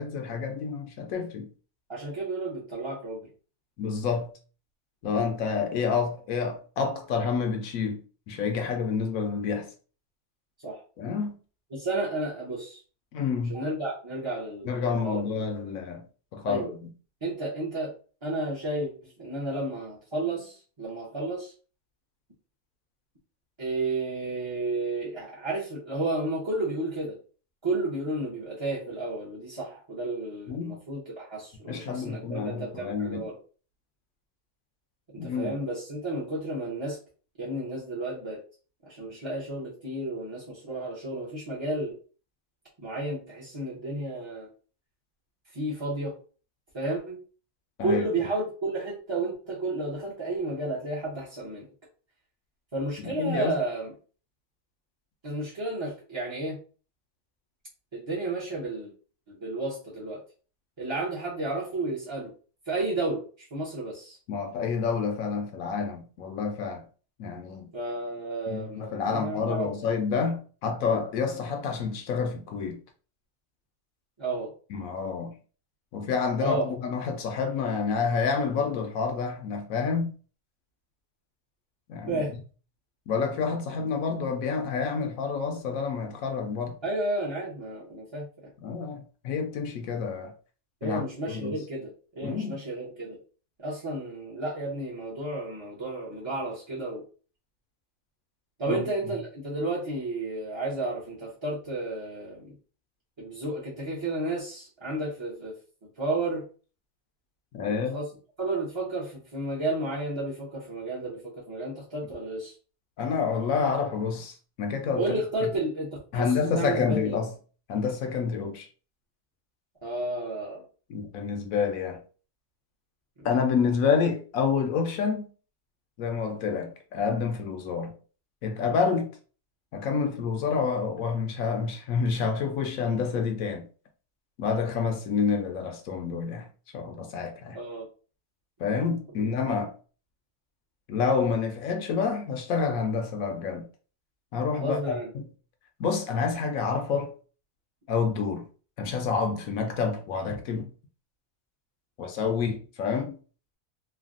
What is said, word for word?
بس الحاجات دي مش هتفرق. عشان كده بيقولك بتطلعك راجل. بالظبط. لو انت ايه أك... ايه اكتر هم بتشيله، مش هيجي حاجه بالنسبه للي بيحصل. صح. فاهم؟ بس انا انا بص أمم. عشان نرجع نرجع لل نرجع لموضوع التخرج. ايوه انت انت انا شايف ان انا لما هتخلص لما هخلص إيه عارف اللي هو ما كله بيقول كده، كله بيقول انه بيبقى تايه في الاول، ودي صح، وده اللي المفروض تبقى حاسه، مش مش حاسس حد انك مسؤول ان انت عن بتعمل حاجه عن غلط. انت أمم. فاهم؟ بس انت من كتر ما الناس، يا ابني الناس دلوقتي بقت عشان مش لاقي شغل كتير، والناس مصروفة على شغل، مفيش مجال معين، تحس ان الدنيا فيه فاضية. فاهم؟ كله ايوه بيحاول في كل حتة، وانت كل لو دخلت اي مجال هتلاقي حد احسن منك. فالمشكلة اكيد يا اسطى. المشكلة انك يعني ايه، الدنيا ماشية بال... بالواسطة دلوقتي، اللي عنده حد يعرفه ويسأله في اي دولة، مش في مصر بس. ما في اي دوله فعلا في العالم، والله فعلا يعني. ف احنا في العالم انا حوار ما الوسايط ده حتى يا اسطى، حتى عشان تشتغل في الكويت. اه ما هو وفي عندنا اه طبعا واحد صاحبنا يعني هيعمل برضه الحوار ده، احنا فاهم يعني. فاهم. بقول لك في واحد صاحبنا برضه بيعمل هيعمل حوار الواسطة ده لما يتخرج برضه. ايوه ايوه انا عارف، ما انا فاهم فاهم. آه. هي بتمشي كده، هي تلعب مش ماشية غير بس. كده، هي مش ماشية غير كده اصلا. لا يا ابني، موضوع موضوع مجعلص كده و... طب انت انت انت دلوقتي عايز اعرف، انت اخترت آه، بذوقك انت كده كده، ناس عندك في في في باور ايه. خلاص قرر بتفكر في في مجال معين، ده بيفكر في مجال، ده بيفكر في مجال، انت اخترت ولا لسه؟ انا والله اعرف ابص، انا كده كده قلت قول لي اخترت لك. ال... التخصص هندسة بتاعك بالنسبة لك سكندري ايه؟ اصلا، هندسة سكندري اوبشن اه بالنسبة لي يعني. انا بالنسبة لي اول اوبشن زي ما قلت لك اقدم في الوزارة، اتقبلت هكمل في الوزارة و- ومش ه... مش مش هشوف وش هندسة دي تاني بعد الخمس سنين اللي درستهم دول يعني، ان شاء الله ساعتها يعني. اه فاهم؟ انما لو ما نفعتش بقى هشتغل هندسة بقى بجد، هروح غصب بقى. عنك. بص انا عايز حاجة اعرفها او الدور، انا مش عايز اقعد في مكتب واقعد اكتب واسوي، فاهم؟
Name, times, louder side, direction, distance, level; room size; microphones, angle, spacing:
voice 1, 0.0-1.5 3.8-4.3 5.0-9.7 11.0-11.4 13.1-13.6 14.6-16.0 16.3-16.7 30.5-30.8 31.7-33.3 35.2-35.6 47.8-48.1 53.0-53.6 64.3-66.8 67.2-67.7 68.5-72.8 74.7-75.3 75.9-80.1 81.9-82.2 83.1-86.8 88.6-90.3 90.8-91.6 92.2-92.6 98.7-98.8 107.5-108.0 113.0-115.0 116.1-117.3 117.7-118.7 120.9-122.0 123.2-125.3 126.0-127.9 128.4-129.1 129.7-133.6 134.4-136.5 136.7-137.6 138.6-139.7 140.9-143.6 144.3-145.2 145.8-147.1 147.9-148.4 148.8-150.7 152.0-153.1, left 5 dB, 70° left, 0.9 m, -28 dB
voice 2, 1.9-3.3 10.6-10.8 11.7-12.8 13.4-15.4 16.5-16.7 17.2-17.9 18.2-21.5 23.6-27.2 27.6-33.3 35.1-37.0 37.4-38.4 38.8-41.9 42.8-44.5 45.5-46.2 46.7-47.2 47.8-51.7 52.7-53.9 55.2-56.6 57.9-58.9 59.3-60.2 60.8-62.3 62.7-64.2 67.7-69.7 74.2-74.5 76.4-76.7 82.1-82.3 86.8-88.3 90.8-91.9 92.2-93.2 93.6-97.0 98.6-102.5 103.2-105.6 106.0-106.4 107.6-108.0 108.4-112.5 114.9-117.2 119.8-120.6 123.2-123.3 137.5-137.9 139.1-139.2 144.6-145.1, right 2 dB, 30° right, 0.5 m, -32 dB
3.3 x 2.2 x 2.5 m
omnidirectional pair, 1.6 m